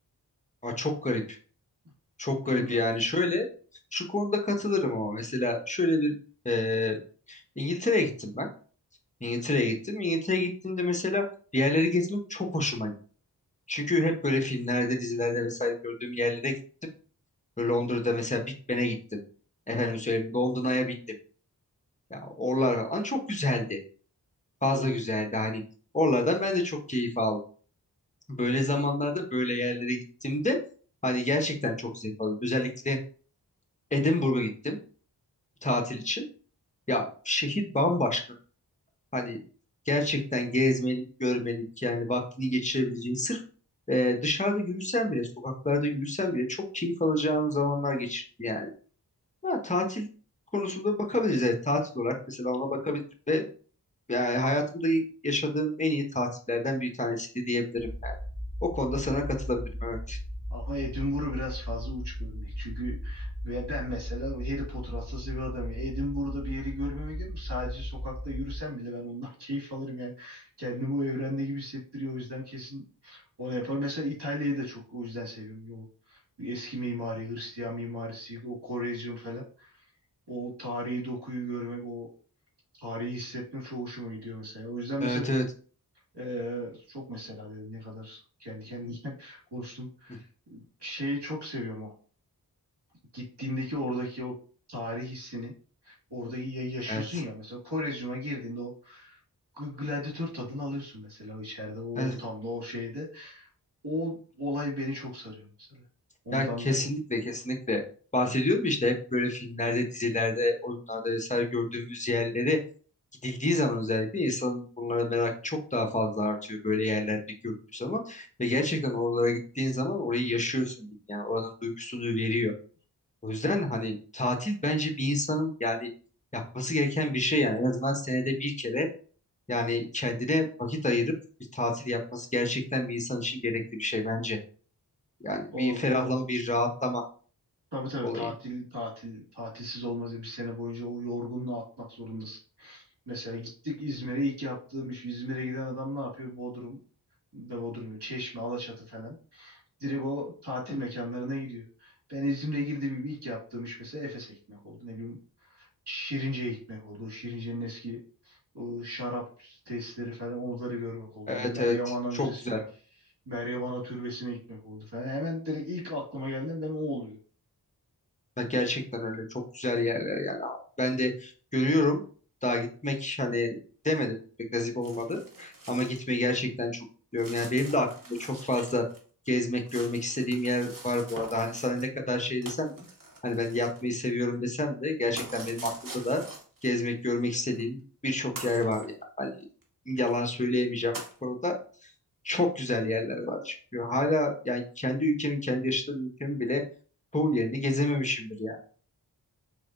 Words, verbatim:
Aa, çok garip. Çok garip yani. Şöyle, şu konuda katılırım ama mesela şöyle bir e, İngiltere'ye gittim ben. İngiltere'ye gittim. İngiltere'ye gittiğimde mesela bir yerleri gezmek çok hoşuma gitti. Çünkü hep böyle filmlerde, dizilerde vesaire gördüğüm yerlere gittim. Böyle Londra'da mesela Big Ben'e gittim. Efendim söyleyeyim, London Eye'a bindim. Ya oralar falan çok güzeldi. Fazla güzeldi hani. Oralardan ben de çok keyif aldım. Böyle zamanlarda böyle yerlere gittiğimde hani gerçekten çok zevk aldım. Özellikle Edinburgh'a gittim tatil için. Ya şehir bambaşka. Hani gerçekten gezmelik, görmelik yani vaktini geçirebileceğin sırf e, dışarıda yürüsen bile, sokaklarda yürüsen bile çok keyif alacağın zamanlar geçirdim yani. Ha, tatil konusunda bakabiliriz. Evet, tatil olarak mesela ona bakabilirim ve yani hayatımda yaşadığım en iyi tatillerden bir tanesi de diyebilirim yani. O konuda sana katılabilirim, evet. Ama Edinburgh biraz fazla uç bir örnek. Çünkü ve ben mesela Harry Potter hastası bir adamım. Edinburgh'da bir yeri görmeme gerek yok. Sadece sokakta yürüsem bile ben ondan keyif alırım yani. Kendimi o evrende gibi hissettiriyor. O yüzden kesin onu yapar. Mesela İtalya'yı da çok o yüzden seviyorum. O eski mimari, Hristiyan mimarisi, o Korezyum falan. O tarihi dokuyu görmek, o tarihi hissetmek çok hoşuma gidiyor mesela. O yüzden mesela Evet, evet. ee, çok mesela dedim ne kadar kendi kendime konuştum. Şeyi çok seviyorum o. Gittiğindeki oradaki o tarih hissini orada ya- yaşıyorsun Evet. ya mesela Korezyum'a girdiğinde o gl- gladyatör tadını alıyorsun mesela o içeride o Evet. ortamda o şeyde. O olay beni çok sarıyor mesela. Ya Ondan dolayı. kesinlikle, kesinlikle bahsediyorum işte, hep böyle filmlerde, dizilerde, oyunlarda vesaire gördüğümüz yerlere gidildiği zaman özellikle insanın bunlara merakı çok daha fazla artıyor böyle yerlerde gördüğü zaman ve gerçekten oralara gittiğin zaman orayı yaşıyorsun yani oranın duygusunu veriyor. O yüzden hani tatil bence bir insanın yani yapması gereken bir şey yani en azından senede bir kere yani kendine vakit ayırıp bir tatil yapması gerçekten bir insan için gerekli bir şey bence. Yani bir O, ferahlama, bir rahatlama tabii tabii olayı. tatil tatil tatilsiz olmaz ya bir sene boyunca o yorgunluğu atmak zorundasın. Mesela gittik İzmir'e ilk yaptığım iş İzmir'e giden adam ne yapıyor? Bodrum ve Bodrum, Çeşme, Alaçatı falan. Direkt o tatil mekanlarına gidiyor. Ben İzmir'e girdiğim gibi ilk yaptığım iş mesela Efes'e gitmek oldu. Ne bileyim Şirince'ye gitmek oldu. Şirince'nin eski o şarap tesisleri falan onları görmek oldu. Ya da Evet, Meryem evet, Ana çok Müzesi'ne, güzel. Meryem Ana Türbesi'ne gitmek oldu falan. Hemen direkt ilk aklıma gelen benim o oluyor. Ya gerçekten öyle çok güzel yerler yani. Ben de görüyorum, daha gitmek hani demedim, pek nasip olmadı ama gitmeyi gerçekten çok istiyorum. Yani benim de aklımda çok fazla gezmek, görmek istediğim yer var bu arada. Hani sana ne kadar şey desem, hani ben yatmayı seviyorum desem de gerçekten benim aklımda da gezmek, görmek istediğim birçok yer var yani. Hani yalan söyleyemeyeceğim bu konuda. Çok güzel yerler var çünkü hala yani kendi ülkemin, kendi yaşadığım ülkemin bile çoğu yerini gezememişimdir yani.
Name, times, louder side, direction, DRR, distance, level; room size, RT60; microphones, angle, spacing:
voice 1, 0.6-1.4 2.2-3.5 3.9-6.1 6.4-7.0 7.3-8.5 9.2-11.2 11.5-12.9 13.7-16.5 17.6-18.4 18.7-19.2 19.7-21.0 22.1-23.8 24.6-25.6 25.9-27.4 28.3-30.6 31.0-33.0 33.9-34.8 35.6-36.2 36.9-38.2 39.1-39.4 39.9-43.4 43.9-48.7 49.4-50.1 50.5-53.4 54.1-58.1 58.6-60.2 85.0-85.4 96.9-97.0 102.0-102.2 106.3-107.8 108.1-112.6 113.2-117.2 117.4-122.5 123.2-125.9 126.3-128.9 129.5-131.1 131.5-134.4 135.2-137.0 138.0-138.3 161.3-161.7 162.1-162.6 168.4-172.0 172.4-173.6 173.8-174.2 174.5-176.8 177.1-178.8 179.3-182.8 183.2-186.2 186.6-189.3 189.9-190.9 191.2-191.5 192.2-196.6 197.1-198.6, left 1 dB, 20° left, 4 dB, 0.9 m, -28 dB
voice 2, 2.5-2.8 60.5-79.8 80.3-82.1 82.8-85.3 86.1-91.9 93.1-94.4 94.7-95.5 95.8-99.2 99.5-103.5 103.8-105.8 106.2-106.9 135.5-136.1 137.7-146.8 147.3-155.2 155.5-158.0 158.2-162.6 163.3-167.2, equal, 75° right, -3 dB, 2.0 m, -35 dB
sound 1, 57.8-68.6, equal, 5° right, 1.1 m, -36 dB
sound 2, 174.8-176.0 176.3-176.4 177.2-179.0 179.3-181.9 182.4-184.1 185.1-186.7 187.5-187.6 188.4-188.9 189.6-189.7 190.0-190.2 190.9-191.2, right 2 dB, 55° right, 1.1 m, -44 dB
4.3 x 3.2 x 2.6 m, 0.40 s
wide cardioid pair, 40°, 41 cm